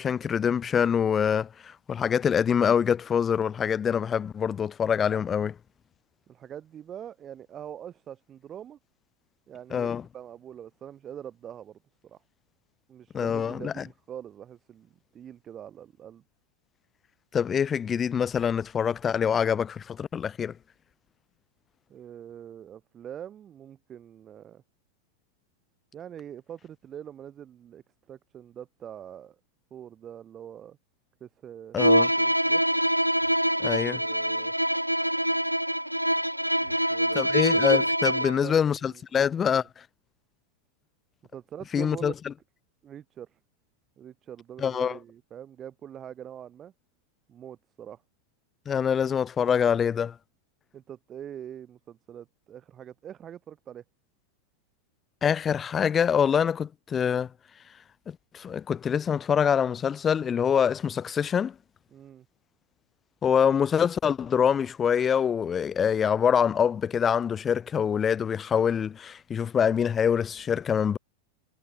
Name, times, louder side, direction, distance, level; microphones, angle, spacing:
voice 1, 0.0-5.5 9.7-10.0 13.1-13.8 17.3-20.5 31.7-32.1 33.6-34.0 37.1-39.6 41.7-42.1 44.6-45.0 48.7-50.2 55.2-57.3 58.1-61.5 63.2-71.0, left 7 dB, 20° left, 0.4 m, -25 dB
voice 2, 6.3-8.8 9.5-12.2 12.9-16.2 21.9-24.6 25.9-27.8 28.1-29.4 29.7-30.8 31.2-31.8 32.2-32.6 33.6-34.5 36.5-37.2 38.2-38.5 38.9-39.3 41.3-42.1 42.8-43.4 44.0-46.7 47.3-48.0 50.7-53.8 61.9-62.3, right 9 dB, 25° right, 2.6 m, -44 dB
Bowed string instrument, 31.8-38.4, equal, 90° right, 0.6 m, -24 dB
figure-of-eight pair, 90°, 0 cm